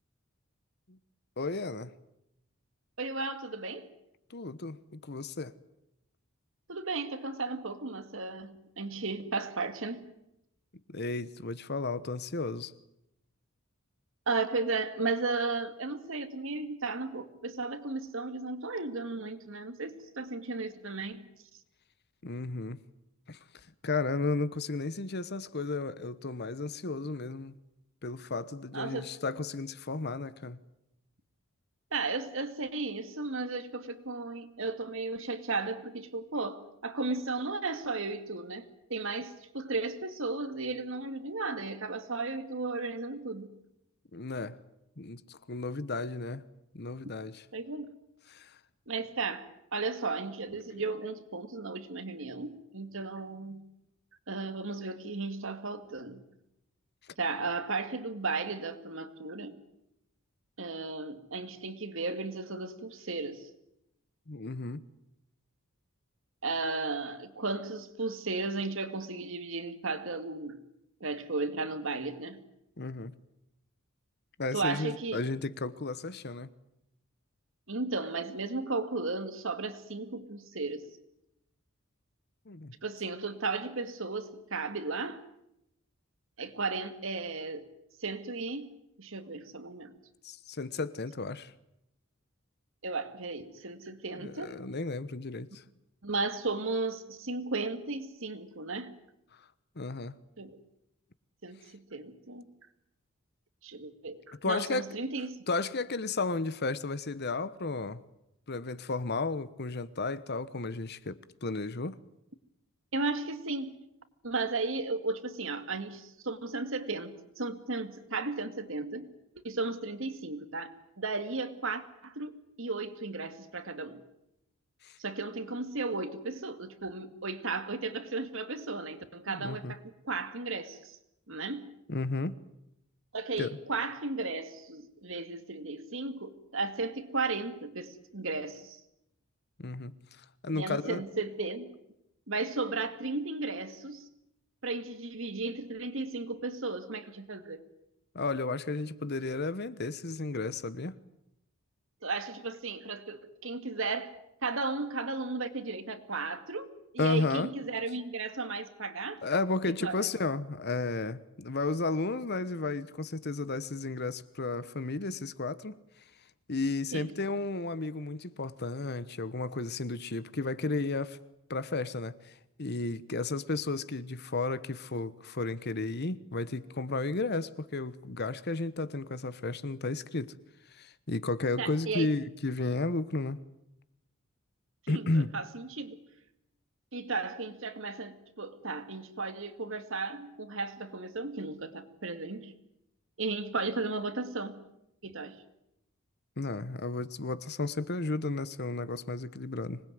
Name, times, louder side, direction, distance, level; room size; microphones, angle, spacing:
voice 1, 1.4-1.9 4.3-5.5 10.9-12.7 22.2-22.8 23.3-23.4 23.8-27.5 28.0-30.6 44.1-44.6 45.0-46.4 46.7-47.4 48.3-48.5 64.3-64.8 72.8-73.1 74.4-76.5 82.5-82.7 90.2-91.5 94.1-95.6 99.8-100.1 104.4-104.9 105.5-108.0 108.5-112.0 124.8-124.9 129.3-129.7 131.9-132.4 133.4-133.6 139.6-139.9 140.4-141.0 148.1-150.9 157.0-157.5 159.2-165.7 166.5-171.2 171.5-172.1 172.6-180.3 180.8-183.4 184.9-185.3 196.4-199.8, left 3 dB, 50° left, 1.1 m, -33 dB
voice 2, 3.0-3.9 6.7-10.1 14.3-21.3 28.7-29.1 31.9-43.5 47.5-47.9 48.9-53.6 54.3-56.2 57.2-59.6 60.6-63.5 66.4-70.6 71.0-72.4 74.5-75.2 77.7-80.9 82.8-85.2 86.4-87.7 88.0-90.0 92.8-94.6 96.0-99.0 100.4-100.6 101.4-102.5 103.6-105.4 112.9-113.8 114.2-119.1 119.4-122.3 122.6-124.0 125.0-131.0 131.3-131.7 133.1-138.8 140.5-141.8 142.3-144.1 144.6-147.6 152.0-154.2 154.4-159.2 159.8-160.0 166.9-167.1 181.6-182.1 184.8-186.0 186.9-192.5 193.2-194.6 195.0-195.4, right 3 dB, 65° right, 2.2 m, -35 dB
25.5 x 20.0 x 9.5 m
head